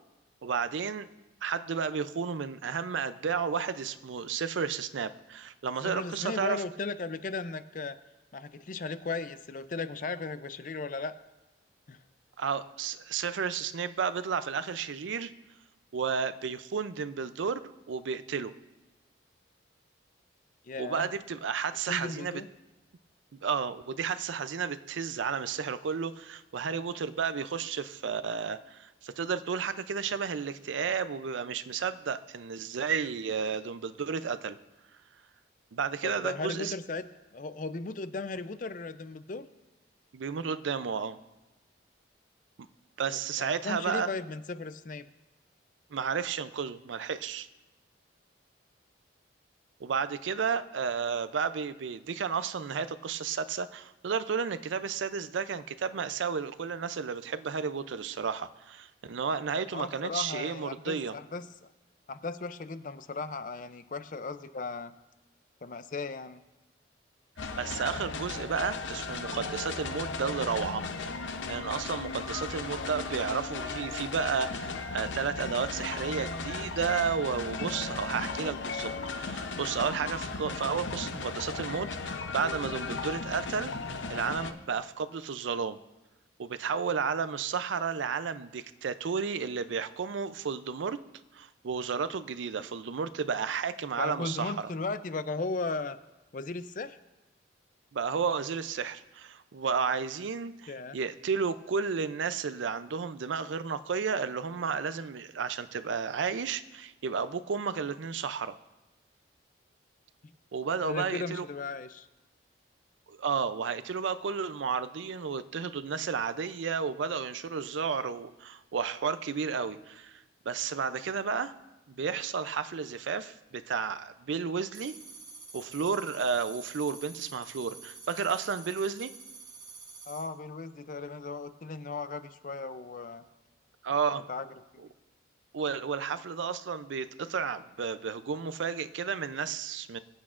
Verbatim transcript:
وبعدين حد بقى بيخونه من اهم اتباعه، واحد اسمه سيفيروس سناب. لما تقرا سيفرس القصه سنيب، وانا تعرف. قلت لك قبل كده انك ما حكيتليش عليه كويس، اللي قلت لك مش عارف انك شرير ولا لا. اه سيفيروس سنيب بقى بيطلع في الاخر شرير، وبيخون ديمبلدور وبيقتله. وبقى يا دي بتبقى حادثه خون حزينه ديمبلدور. بت... اه ودي حادثه حزينه بتهز عالم السحر كله. وهاري بوتر بقى بيخش في آه، فتقدر تقول حاجه كده شبه الاكتئاب، وبيبقى مش مصدق ان ازاي آه، ديمبلدور اتقتل. بعد كده ده ده هاري الجزء بوتر س- ساعت هو هو بيموت قدام هاري بوتر ديمبلدور. بيموت قدامه اه. بس طب ما ساعتها خونش ليه طيب بقى من سيفرس سنيب؟ ما عرفش ينقذه، ما لحقش. وبعد كده آه، بقى بي بي دي كان اصلا نهايه القصه السادسه. تقدر تقول ان الكتاب السادس ده كان كتاب مأساوي لكل الناس اللي بتحب هاري بوتر الصراحه، ان هو نهايته ما اه كانتش بصراحة ايه يعني أحداث مرضيه. أحداث أحداث وحشة جدا بصراحة، يعني وحشة قصدي ك كمأساة يعني. بس اخر جزء بقى اسمه مقدسات الموت ده اللي روعه. لان يعني اصلا مقدسات الموت ده بيعرفوا في في بقى ثلاث ادوات سحريه جديده. و- وبص أو هحكي لك بالظبط. بص اول حاجه في, ق- في اول قصه مقدسات الموت، بعد ما دمبلدور اتقتل العالم بقى في قبضه الظلام، وبيتحول عالم السحرة لعالم ديكتاتوري اللي بيحكمه فولدمورت ووزاراته الجديده. فولدمورت بقى حاكم بقى عالم فولدمورت السحرة، دلوقتي بقى هو وزير السحر. بقى هو وزير السحر. وبقوا عايزين يا يقتلوا كل الناس اللي عندهم دماء غير نقية، اللي هم لازم عشان تبقى عايش يبقى أبوك وأمك الاتنين سحرة. وبدأوا غير بقى كده مش يقتلوا. هتبقى عايش. اه وهيقتلوا بقى كل المعارضين ويضطهدوا الناس العادية، وبدأوا ينشروا الذعر و... وحوار كبير قوي. بس بعد كده بقى بيحصل حفل زفاف بتاع بيل ويزلي وفلور. آه وفلور بنت اسمها فلور. فاكر أصلا بيل ويزلي؟ اه بيل ويزلي تقريبا، زي ما قلت لي ان هو غبي شوية و... اه ومتعجرف. وال- والحفل ده اصلا بيتقطع ب- بهجوم مفاجئ كده من ناس من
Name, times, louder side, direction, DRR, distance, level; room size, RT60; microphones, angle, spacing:
voice 1, 0.4-1.1 1.4-6.6 12.4-15.3 15.9-17.6 17.9-18.5 20.8-22.4 23.3-34.6 35.7-36.7 40.1-41.2 43.0-44.1 45.9-47.5 49.8-61.2 67.6-70.9 71.1-83.7 84.1-85.8 86.4-91.0 91.3-94.7 97.9-108.5 110.5-111.5 113.1-121.5 121.9-125.0 125.5-129.1 133.8-134.3 135.5-140.0, right 6 dB, 85° right, 13 dB, 0.5 m, -32 dB
voice 2, 5.8-8.0 8.3-11.2 11.9-12.0 20.7-21.1 21.9-22.5 36.0-37.0 37.3-39.5 43.1-45.1 59.7-61.7 62.1-64.9 65.6-66.4 94.0-96.0 96.3-97.0 100.7-101.0 110.2-110.3 110.8-112.1 130.1-133.2 134.3-134.5 134.7-134.8, left 3 dB, 45° left, 12 dB, 0.5 m, -36 dB
sound 1, 67.4-84.5, left 4 dB, 85° left, 0.7 m, -36 dB
sound 2, 124.7-130.3, right 4 dB, 20° right, 1.0 m, -48 dB
23.5 x 8.4 x 2.5 m, 1.1 s
head